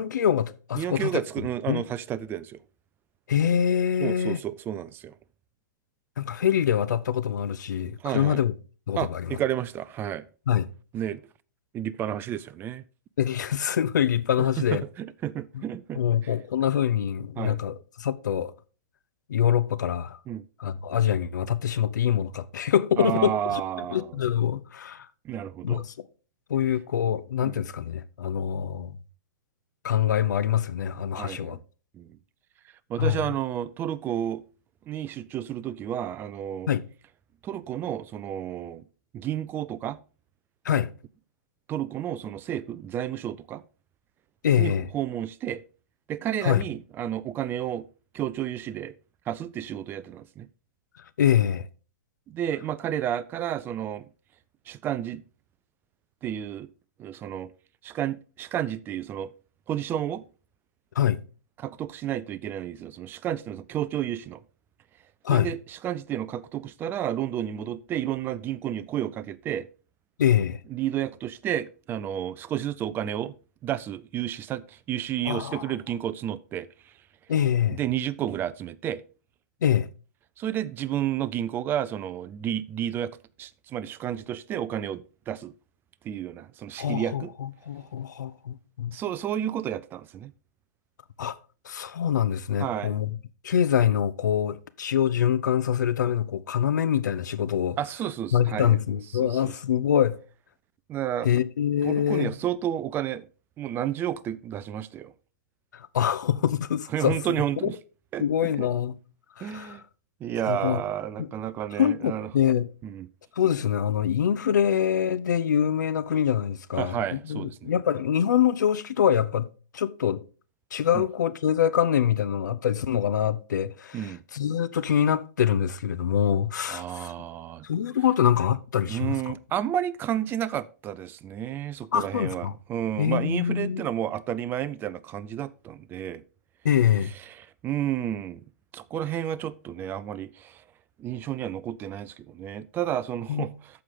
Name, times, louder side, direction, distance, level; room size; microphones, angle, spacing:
voice 1, 0.0-1.8 3.3-4.4 6.2-8.5 8.9-9.3 10.5-10.7 13.2-14.8 15.5-15.6 16.0-18.5 19.3-20.2 20.6-23.6 23.9-25.1 25.6-25.9 26.5-29.0 29.8-31.6 33.0-33.2 36.7-36.8 40.6-40.9 44.4-44.9 46.4-46.6 51.2-51.7 60.9-61.2 65.2-65.5 70.2-70.6 75.2-75.7 77.3-77.8 79.6-79.9 86.8-88.9 91.2-91.3 91.6-93.2 93.4-97.8 98.3-100.2 101.2-102.3 105.7-107.2 107.6-107.7 108.2-109.0 109.4-109.8 110.5-110.8 111.2-111.3 111.8-112.7 113.4-119.5 119.7-120.2 120.7-127.1 127.6-129.3 131.9-132.5 133.0-133.8 136.6-137.1 143.3-143.5, left 9 dB, 80° left, 0.7 m, -25 dB
voice 2, 0.7-2.6 4.0-5.1 8.0-8.4 9.0-10.3 10.9-11.2 11.7-12.8 14.7-16.0 17.4-17.6 20.3-20.4 23.0-24.1 25.2-25.8 27.4-27.6 31.2-31.6 31.9-32.2 32.9-34.4 34.9-36.7 37.4-38.8 39.1-40.0 41.7-43.6 44.6-45.6 46.1-47.9 48.1-48.9 49.3-50.5 52.3-54.0 54.7-55.2 56.2-56.7 57.0-57.5 57.8-59.3 59.7-60.2 61.6-64.4 65.3-69.7 70.7-73.3 73.6-76.7 77.7-79.0 80.4-85.5 86.0-87.3 88.9-90.3 92.6-93.0 97.8-98.8 99.1-99.5 100.9-101.3 101.8-103.3 103.6-105.1 106.9-107.8 108.1-108.7 109.4-109.8 110.2-112.3 112.8-113.1 116.8-117.7 123.9-124.2 126.7-127.7 128.9-136.2 137.3-138.4 138.7-140.6 141.0-143.5, right 10 dB, 20° right, 0.5 m, -31 dB
13.5 x 4.9 x 3.7 m
hypercardioid pair, 130°, 10 cm